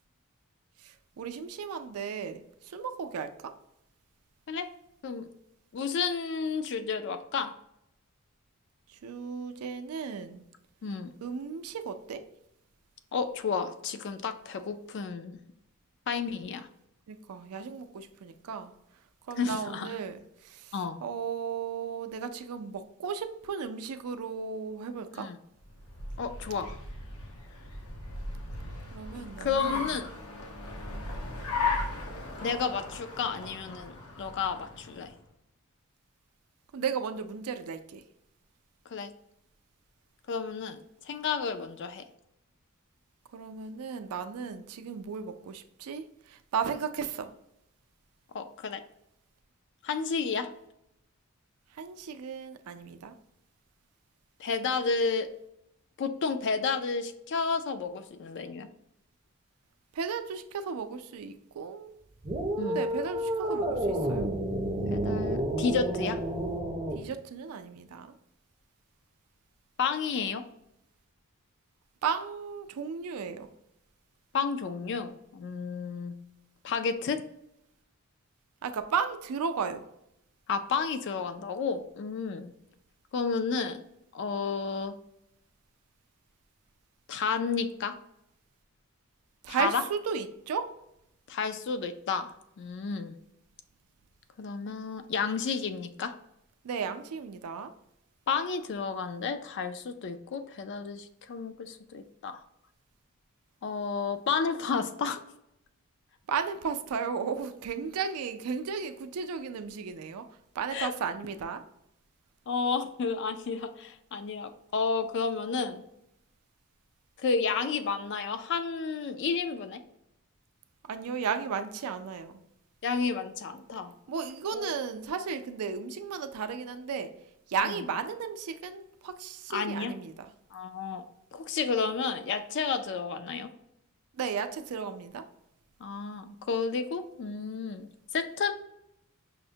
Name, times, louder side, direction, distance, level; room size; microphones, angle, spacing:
voice 1, 0.8-3.5 8.9-10.4 11.2-12.2 17.1-18.7 19.3-25.3 28.9-30.0 36.7-38.0 43.3-47.3 51.7-53.2 59.9-61.9 62.7-64.3 66.9-68.1 72.0-73.5 78.6-79.8 89.4-90.7 96.6-97.7 106.3-110.3 110.5-111.6 120.8-122.4 124.1-127.1 127.5-130.3 134.1-135.2, right 6 dB, 85° right, 0.4 m, -35 dB
voice 2, 5.7-7.5 10.8-11.1 13.1-15.4 16.1-16.7 19.4-19.9 20.7-21.0 25.2-25.4 26.2-26.8 29.1-30.1 32.4-35.1 38.9-39.1 40.3-40.8 41.0-42.1 48.3-48.8 49.8-50.5 54.4-55.3 56.0-58.7 62.6-62.8 64.9-66.2 69.8-70.4 74.3-76.1 76.6-77.2 80.5-82.5 83.1-83.8 84.1-84.9 87.1-88.0 89.5-89.8 91.3-93.1 94.4-96.2 98.3-102.4 103.6-105.2 110.7-110.9 112.5-115.8 117.2-119.8 122.8-123.9 124.5-124.7 129.5-129.9 130.5-131.0 131.3-133.5 135.8-137.9 138.1-138.5, left 5 dB, 55° left, 0.4 m, -31 dB
Car, 25.6-35.1, left 3 dB, 80° left, 0.8 m, -37 dB
sound 1, 62.2-67.0, right 1 dB, 30° right, 0.5 m, -30 dB
5.6 x 2.1 x 2.7 m
head